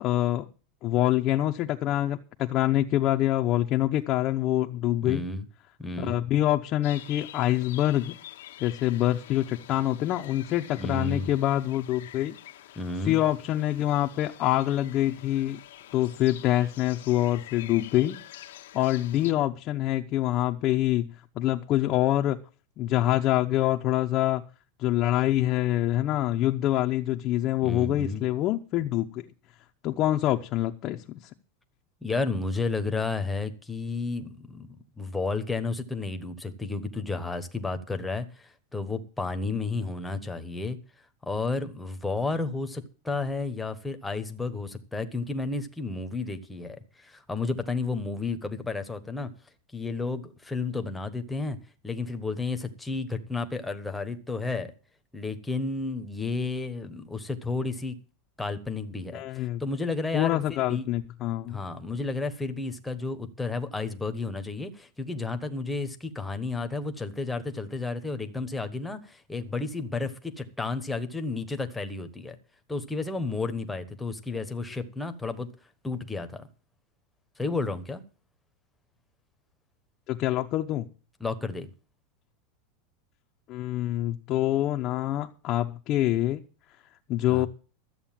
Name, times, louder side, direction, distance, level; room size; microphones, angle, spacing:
voice 1, 0.0-0.5 0.8-5.2 6.0-8.2 8.6-12.4 13.0-15.6 15.9-18.2 18.7-21.1 21.4-22.4 22.8-24.4 24.8-29.3 29.8-31.2 59.1-59.6 60.1-61.6 80.1-80.9 83.5-86.4 87.1-87.5, left 14 dB, 35° left, 0.8 m, -25 dB
voice 2, 5.0-5.4 5.8-6.2 10.7-11.3 12.8-13.2 27.6-28.2 32.0-34.7 35.0-40.8 41.2-49.3 49.7-51.6 51.8-54.7 55.1-58.0 58.4-60.4 60.7-60.9 61.5-72.3 72.7-75.5 75.8-76.5 77.4-78.0 81.2-81.7 87.3-87.5, left 3 dB, 5° left, 1.1 m, -32 dB
sound 1, 6.8-19.3, left 13 dB, 80° left, 1.0 m, -47 dB
13.0 x 8.1 x 7.4 m
supercardioid pair, 165°, 0 cm